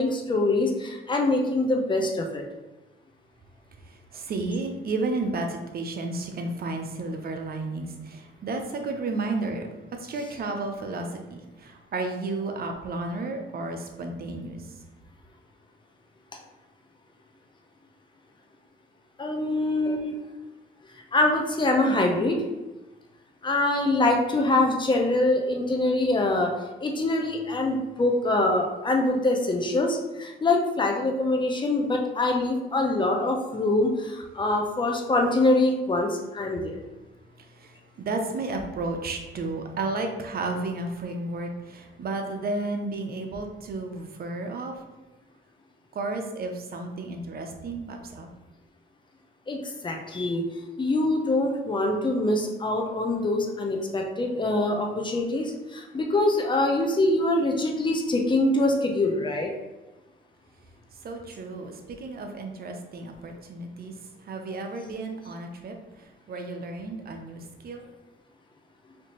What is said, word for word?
stories and making the best of it. See, even in bad situations, you can find silver linings. That's a good reminder. What's your travel philosophy? Are you a planner or spontaneous? Um, I would say I'm a hybrid. I like to have general itinerary, uh, itinerary and book uh, and book the essentials like flight and accommodation. But I leave a lot of room uh, for spontaneous once I'm there. That's my approach too. I like having a framework, but then being able to veer off course if something interesting pops up. Exactly. You don't want to miss out on those unexpected uh, opportunities because uh, you see you are rigidly sticking to a schedule, right? So true. Speaking of interesting opportunities, have you ever been on a trip where you learned a new skill?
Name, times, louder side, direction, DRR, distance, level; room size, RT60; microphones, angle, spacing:
voice 1, 0.0-2.4 19.2-20.2 21.1-22.4 23.4-26.5 26.8-36.8 49.5-50.4 50.8-59.5, left 2 dB, 25° left, 1 dB, 0.7 m, -24 dB
voice 2, 3.8-9.7 10.0-14.7 37.4-44.8 45.9-48.3 61.0-63.9 64.2-67.9, right 3 dB, 50° right, 4 dB, 0.7 m, -32 dB
4.4 x 2.7 x 3.1 m, 1.1 s
cardioid pair, 90°, 20 cm